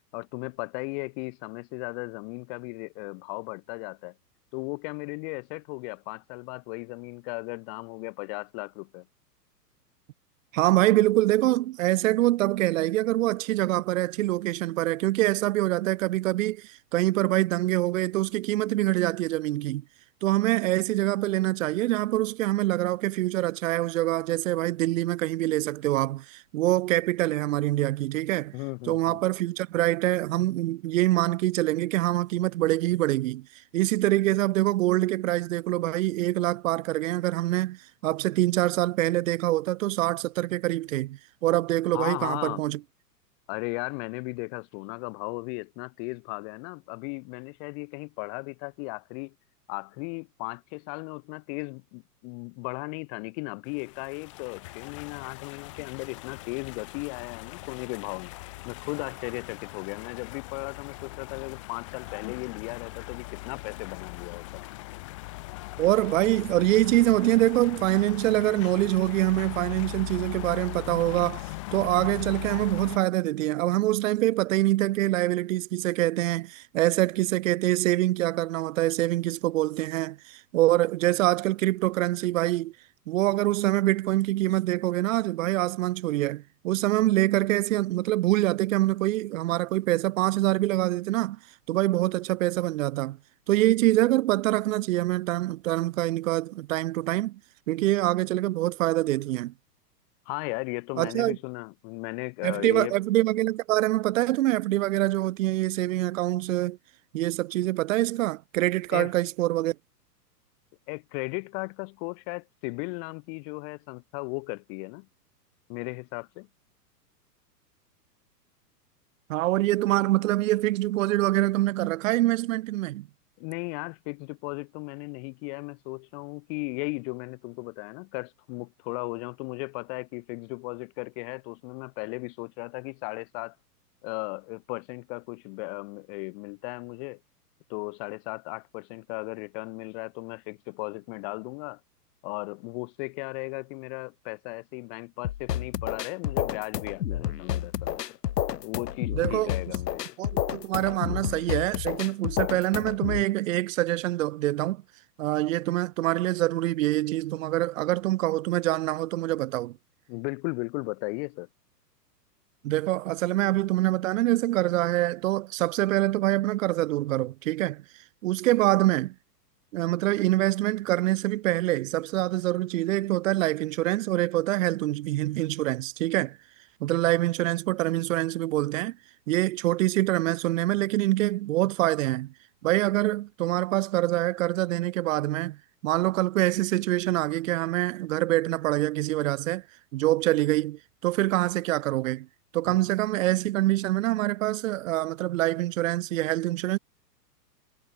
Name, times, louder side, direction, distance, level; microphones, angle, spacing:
voice 1, 0.1-4.1 4.5-9.1 28.5-29.2 41.9-42.6 43.5-49.3 49.7-58.3 58.6-64.6 100.3-102.9 108.9-109.1 110.9-115.1 115.7-116.5 123.4-133.6 134.0-137.2 137.7-141.8 142.2-148.2 148.6-150.1 160.1-161.5 192.7-192.9, left 40 dB or more, 40° left, 2.1 m, -36 dB
voice 2, 10.5-19.8 20.2-28.5 28.9-33.5 33.7-42.8 65.8-71.4 71.7-82.7 83.1-91.4 91.7-93.2 93.5-97.4 97.7-99.5 101.0-101.4 102.4-106.8 107.1-109.8 119.3-123.1 149.1-149.5 150.2-154.8 155.2-159.7 162.6-167.8 168.2-169.1 169.7-176.4 176.8-179.0 179.3-182.3 182.6-185.6 185.8-189.6 189.9-192.3 192.5-196.8, right 16 dB, 55° right, 0.8 m, -25 dB
sound 1, 53.7-73.0, left 20 dB, 20° left, 0.4 m, -40 dB
sound 2, 145.2-153.2, left 11 dB, 75° left, 1.2 m, -30 dB
hypercardioid pair, 125°, 49 cm